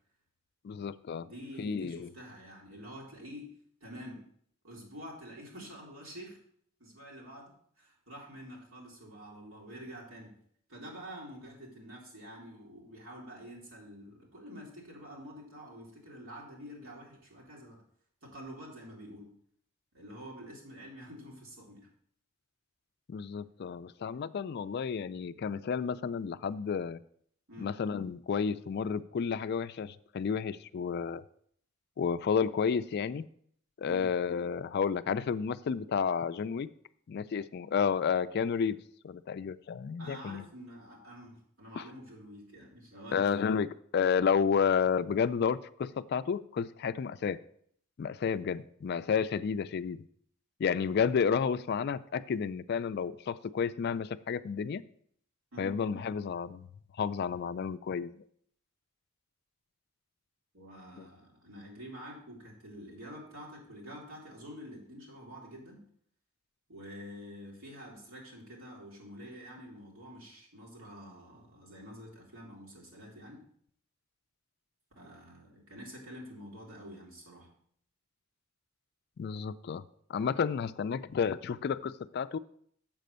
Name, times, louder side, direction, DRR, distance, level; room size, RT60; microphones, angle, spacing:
voice 1, 0.6-1.3 1.6-2.1 23.1-27.0 27.6-31.2 32.0-33.3 33.8-36.7 37.1-38.8 39.0-40.4 41.8-41.9 43.1-47.4 48.0-50.0 50.6-54.8 55.6-56.7 57.0-58.2 61.0-61.1 79.2-79.8 80.1-82.4, left 6 dB, 50° left, 14 dB, 0.3 m, -31 dB
voice 2, 1.2-3.5 3.8-4.2 4.6-6.4 6.8-10.3 10.7-17.8 18.2-19.3 19.9-21.9 27.5-27.7 33.8-34.1 40.0-43.2 55.5-55.7 60.5-65.8 66.7-73.4 75.0-77.5, equal, 75° right, -3 dB, 2.9 m, -47 dB
7.4 x 5.1 x 6.6 m, 0.64 s
head